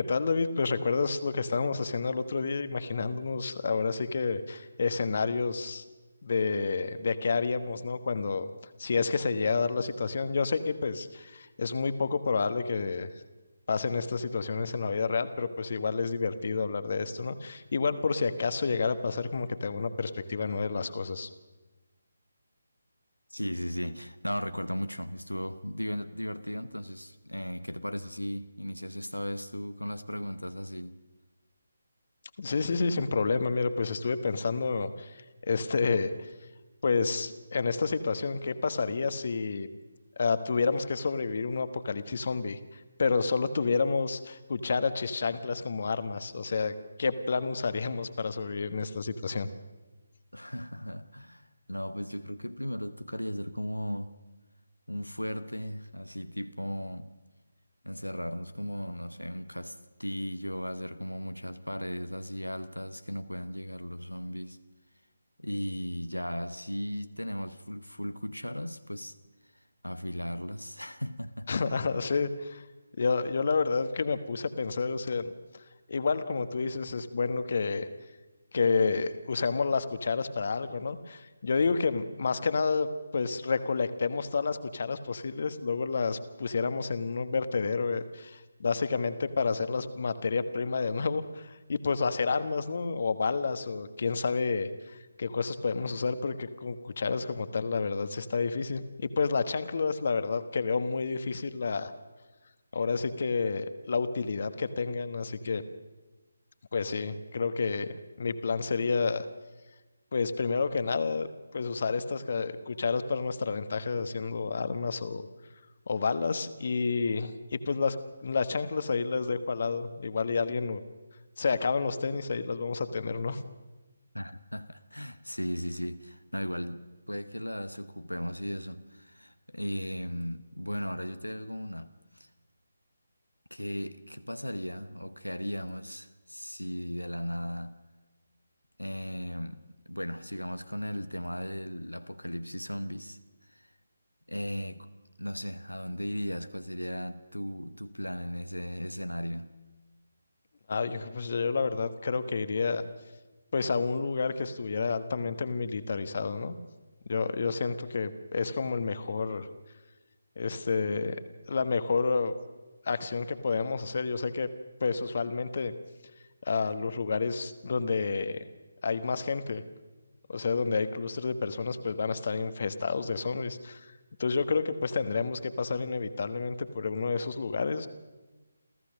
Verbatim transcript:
¿Qué tal, David? Pues recuerdas lo que estábamos haciendo el otro día, imaginándonos ahora sí que escenarios de, de qué haríamos, ¿no? Cuando, si es que se llega a dar la situación. Yo sé que pues es muy poco probable que pasen estas situaciones en la vida real, pero pues igual es divertido hablar de esto, ¿no? Igual por si acaso llegara a pasar como que tengo una perspectiva nueva de las cosas. Sí, sí, sí. No, recuerdo mucho. Estuvo diver- divertido. Entonces, eh, ¿qué te parece si inicias esta vez tú con las preguntas así? Sí, sí, sí, sin problema. Mira, pues estuve pensando, este, pues en esta situación, ¿qué pasaría si ah, tuviéramos que sobrevivir un apocalipsis zombie, pero solo tuviéramos cucharas y chanclas como armas? O sea, ¿qué plan usaríamos para sobrevivir en esta situación? No, pues yo creo que primero tocaría hacer como un fuerte, así tipo encerrarnos como, no sé, un castillo, hacer como muchas paredes así altas que no puedan llegar los zombies. Y ya si tenemos full, full cucharas, pues afilarlas. Sí, yo, yo la verdad que me puse a pensar, o sea, igual como tú dices, es bueno que, que usemos las cucharas para algo, ¿no? Yo digo que más que nada, pues recolectemos todas las cucharas posibles, luego las pusiéramos en un vertedero, eh, básicamente para hacerlas materia prima de nuevo y pues hacer armas, ¿no? O balas, o quién sabe qué cosas podemos usar, porque con cucharas como tal, la verdad sí está difícil. Y pues la chancla es la verdad que veo muy difícil la, ahora sí que la utilidad que tengan, así que pues sí, creo que mi plan sería, pues primero que nada, pues usar estas ca- cucharas para nuestra ventaja haciendo armas o, o balas y, y pues las, las chanclas ahí las dejo al lado, igual y alguien o- se acaban los tenis, ahí las vamos a tener, ¿no? Sí, sí, sí. No, igual puede que las ocupemos y eso. Eh, bueno, ahora yo te digo una. ¿Qué, qué pasaría o qué haríamos si de la nada, eh, bueno, sigamos con el tema del apocalipsis zombies? Eh, no sé, ¿a dónde irías? ¿Cuál sería tu, tu plan en ese escenario? Ah, yo, pues yo la verdad creo que iría pues a un lugar que estuviera altamente militarizado, ¿no? Yo, yo siento que es como el mejor, este, la mejor acción que podemos hacer. Yo sé que pues usualmente a los lugares donde hay más gente, o sea, donde hay clústeres de personas, pues van a estar infestados de zombies. Entonces yo creo que pues tendremos que pasar inevitablemente por uno de esos lugares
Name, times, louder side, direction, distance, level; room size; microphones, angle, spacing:
voice 1, 0.0-5.8 6.2-8.5 8.8-13.1 13.7-21.3 32.4-36.3 36.8-39.7 40.2-49.5 71.5-72.6 73.0-75.2 75.9-77.9 78.5-82.9 83.1-101.9 102.7-105.6 106.7-109.3 110.1-111.3 111.5-115.3 115.9-120.8 121.4-123.4 150.7-152.8 153.5-156.5 157.1-159.5 160.4-161.2 161.5-162.3 162.8-164.5 164.8-165.7 166.4-168.4 168.8-169.6 170.3-173.9 174.2-177.9, left 4 dB, 45° left, 1.3 m, -29 dB
voice 2, 23.3-31.0 50.3-54.1 54.9-57.1 57.8-64.6 65.4-69.2 69.5-71.5 124.1-132.3 133.5-137.8 138.8-143.7 144.3-144.9 145.2-149.6, equal, 90° left, 1.0 m, -36 dB
28.5 x 15.0 x 6.4 m
figure-of-eight pair, 150°, 0 cm